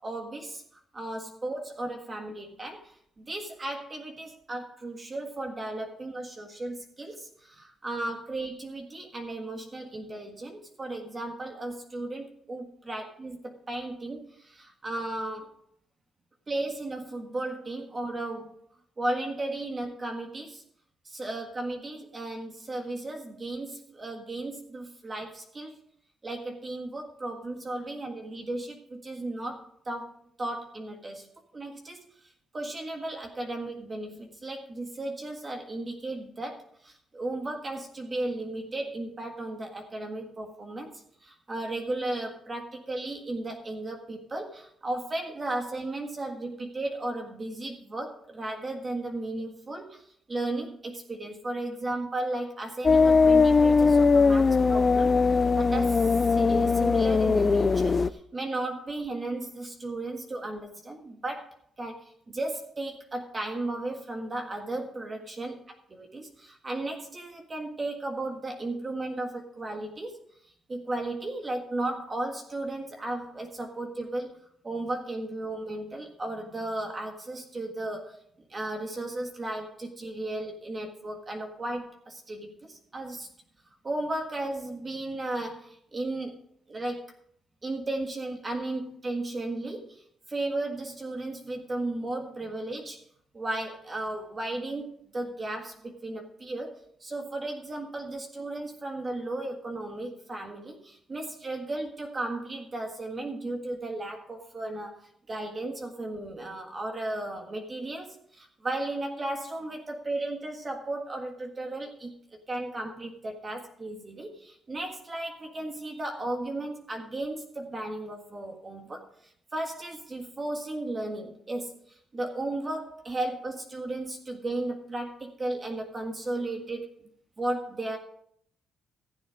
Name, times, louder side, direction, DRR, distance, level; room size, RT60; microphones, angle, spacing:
voice 1, 0.0-2.9 3.2-15.5 16.5-18.5 19.0-20.6 21.0-25.8 26.2-31.3 31.5-55.1 55.6-65.5 65.9-70.2 70.7-74.3 74.6-78.2 78.5-83.3 83.8-86.4 86.7-87.1 87.6-93.0 93.3-112.1 112.5-119.0 119.5-126.9 127.4-128.0, right 2 dB, 30° right, 3 dB, 1.7 m, -35 dB
sound 1, 52.8-58.1, left 4 dB, 30° left, 0.4 m, -20 dB
15.0 x 7.3 x 5.1 m, 0.67 s
cardioid pair, 90°, 0 cm